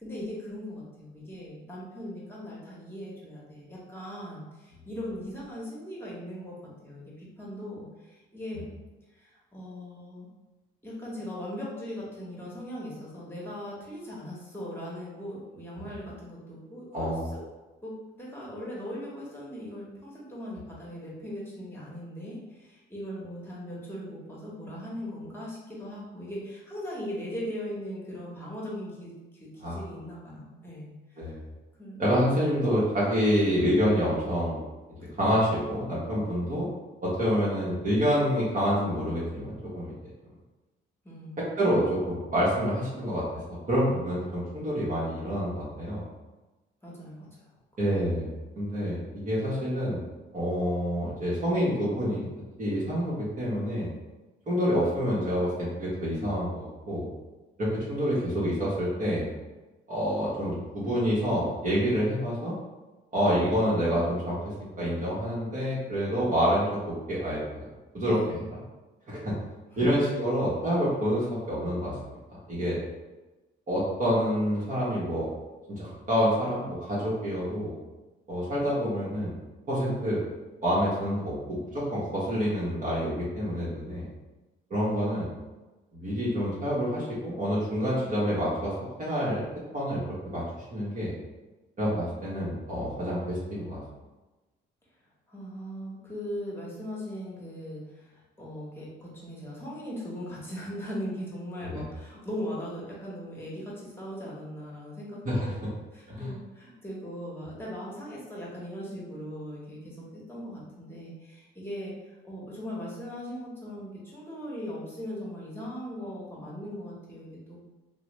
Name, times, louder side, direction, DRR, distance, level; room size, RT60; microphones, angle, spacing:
voice 1, 0.0-8.7 9.1-10.3 10.8-17.4 17.8-31.4 31.8-32.0 41.0-41.5 46.8-47.5 47.9-48.0 68.0-68.3 69.7-70.0 95.3-105.6 105.9-111.9 112.2-117.6, equal, 10° left, -5 dB, 1.1 m, -39 dB
voice 2, 16.9-17.3 29.6-29.8 31.2-31.4 32.0-34.6 35.0-36.7 37.0-40.1 41.4-43.3 43.7-46.1 47.8-48.3 48.6-50.0 50.3-52.2 52.6-53.9 54.5-57.1 57.6-59.3 59.9-62.5 63.1-64.4 64.8-67.6 67.9-68.2 69.1-69.3 69.8-71.9 72.5-72.8 73.7-75.3 75.7-77.8 78.3-79.4 79.7-80.2 80.6-84.1 84.7-85.3 85.9-89.4 89.7-90.4 90.7-91.1 91.8-93.8 101.6-101.8 105.2-105.5 106.1-106.3, equal, 40° right, -8 dB, 1.0 m, -27 dB
3.0 x 2.1 x 3.1 m, 1.1 s
cardioid pair, 90°, 20 cm